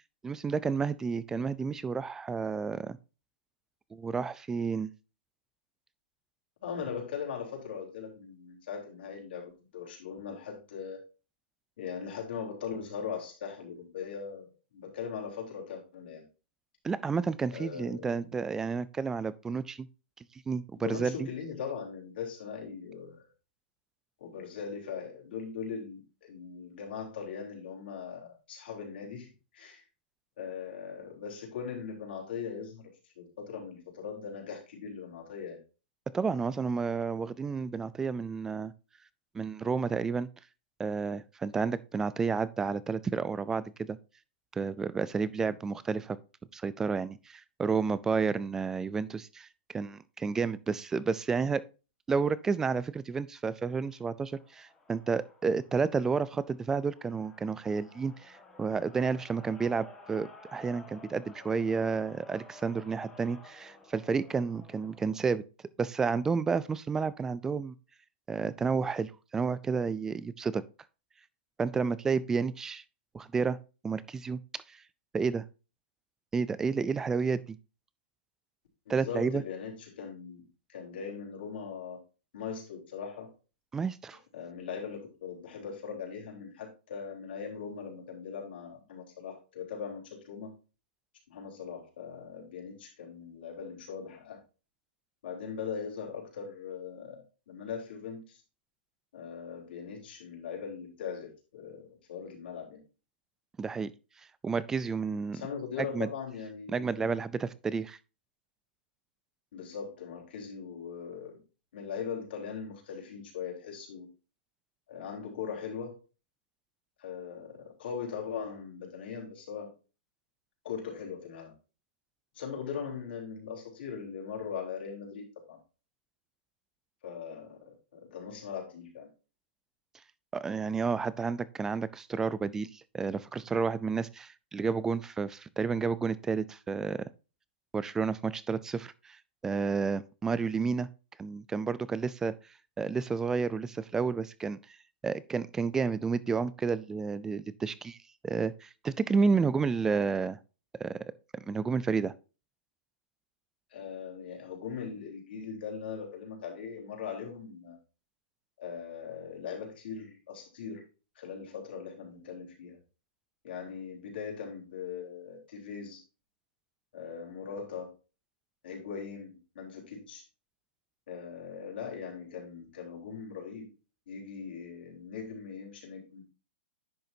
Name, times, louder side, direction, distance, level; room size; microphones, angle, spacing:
voice 1, 0.2-3.0 3.9-4.9 16.8-19.9 20.5-21.3 36.1-38.7 39.3-40.3 40.8-44.0 44.5-46.2 46.5-51.6 52.1-65.4 65.8-67.7 68.3-70.6 71.6-72.8 73.1-73.6 73.8-74.8 75.1-75.4 76.3-77.6 78.9-79.4 83.7-84.2 103.6-103.9 104.4-105.4 105.8-106.1 106.7-108.0 130.3-137.1 137.7-140.9 141.2-142.3 142.8-144.8 145.0-148.0 148.2-150.4 150.8-151.0 151.4-152.1, right 5 dB, 10° right, 0.3 m, -31 dB
voice 2, 6.6-11.0 11.8-16.2 17.5-18.2 20.7-23.3 24.2-29.3 29.5-29.8 30.4-32.9 33.2-35.6 78.9-82.0 82.3-83.3 84.3-90.5 91.3-94.4 95.2-98.4 99.1-102.8 105.3-107.2 109.5-111.4 111.7-114.1 114.9-116.0 117.0-119.7 120.6-121.5 122.3-125.6 127.0-129.1 153.7-157.8 158.6-160.8 161.2-162.8 163.4-166.0 166.9-167.9 168.6-170.2 171.1-173.7 174.1-176.2, left 6 dB, 70° left, 3.8 m, -40 dB
sound 1, 53.8-65.2, left 3 dB, 10° left, 2.0 m, -54 dB
10.0 x 6.6 x 2.7 m
hypercardioid pair, 160°, 6 cm